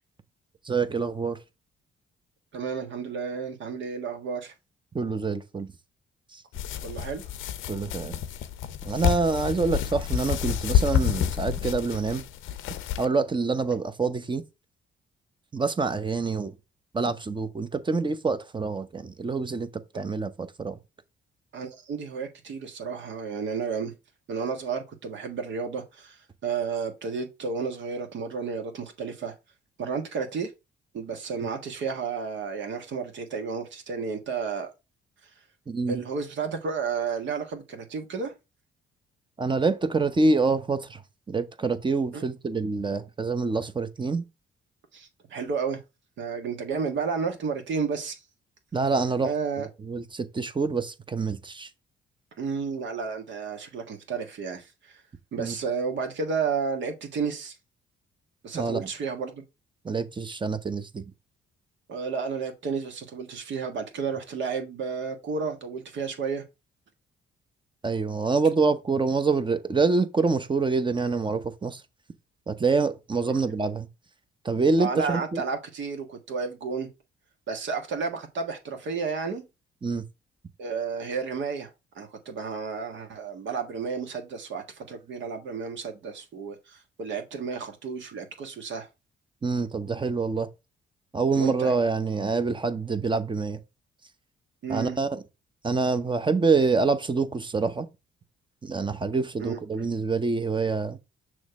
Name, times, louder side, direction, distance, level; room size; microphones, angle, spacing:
voice 1, 0.6-1.4 4.9-5.7 6.3-6.4 7.7-8.2 8.8-12.2 13.0-14.4 15.5-16.5 16.9-19.7 19.9-20.8 31.4-31.5 35.7-36.0 39.4-41.0 41.3-44.2 48.7-49.3 49.6-51.7 55.4-55.5 58.5-58.8 59.8-61.0 67.8-71.8 72.5-73.9 74.4-75.4 79.8-80.0 89.4-90.5 91.1-93.6 94.7-95.2 95.6-97.9 98.6-101.0, right 4 dB, 25° right, 0.8 m, -26 dB
voice 2, 2.5-4.5 6.8-7.3 21.5-23.9 24.3-29.3 29.8-30.5 30.9-34.7 35.2-35.3 35.9-38.3 42.1-42.2 44.9-45.8 46.2-48.2 49.2-49.7 52.4-55.0 55.3-57.6 58.4-59.4 61.9-66.4 73.2-73.4 74.8-76.9 77.5-79.4 80.6-88.9 91.3-91.7 94.6-95.0 99.4-99.6, right 5 dB, 70° right, 1.5 m, -32 dB
Cloth Grabbing, 6.5-13.0, left 10 dB, 85° left, 0.6 m, -28 dB
6.3 x 3.1 x 4.9 m
cardioid pair, 90°, 20 cm